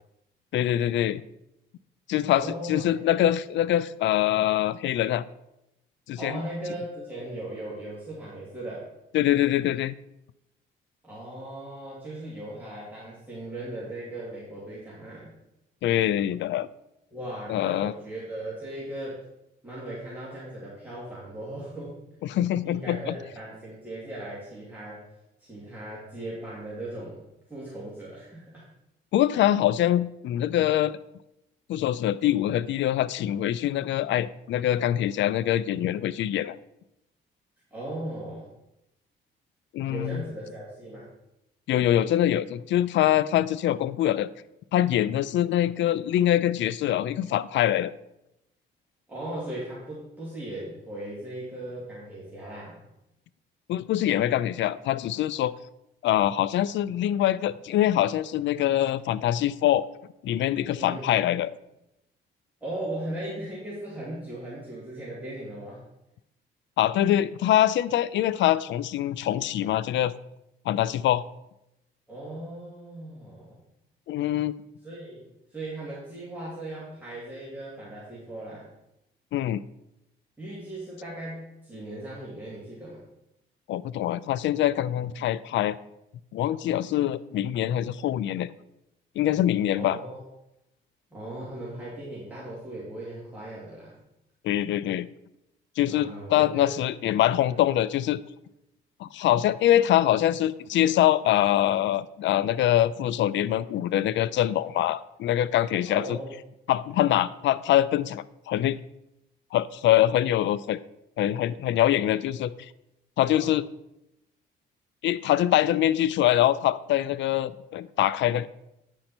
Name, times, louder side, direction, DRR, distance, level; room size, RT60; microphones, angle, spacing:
voice 1, 0.5-1.2 2.1-5.2 6.1-6.4 9.1-9.9 15.8-16.7 17.5-17.9 22.2-23.1 29.1-30.9 31.7-36.6 39.7-40.2 41.7-44.3 44.7-47.9 53.7-55.5 56.0-59.9 60.2-61.5 66.8-70.1 70.7-71.2 74.1-74.5 79.3-79.6 83.7-85.8 86.3-88.5 89.2-90.0 94.4-95.1 95.8-98.2 99.0-106.2 106.7-108.8 109.5-110.8 111.2-112.7 113.2-113.7 115.0-118.5, left 12 dB, 70° left, 17 dB, 0.4 m, -24 dB
voice 2, 2.3-3.2 6.2-8.9 11.0-15.3 17.1-19.2 19.6-21.9 22.6-25.0 25.4-27.2 27.5-28.6 37.7-38.5 39.9-41.1 49.1-52.8 60.8-61.2 62.6-65.8 72.1-73.6 74.8-78.7 80.4-83.0 89.7-90.3 91.1-94.0 95.9-96.8 97.5-97.6 105.9-106.3 113.3-113.5, right 1 dB, 10° right, -8 dB, 2.6 m, -38 dB
9.1 x 5.3 x 4.4 m, 0.87 s
cardioid pair, 90°, 20 cm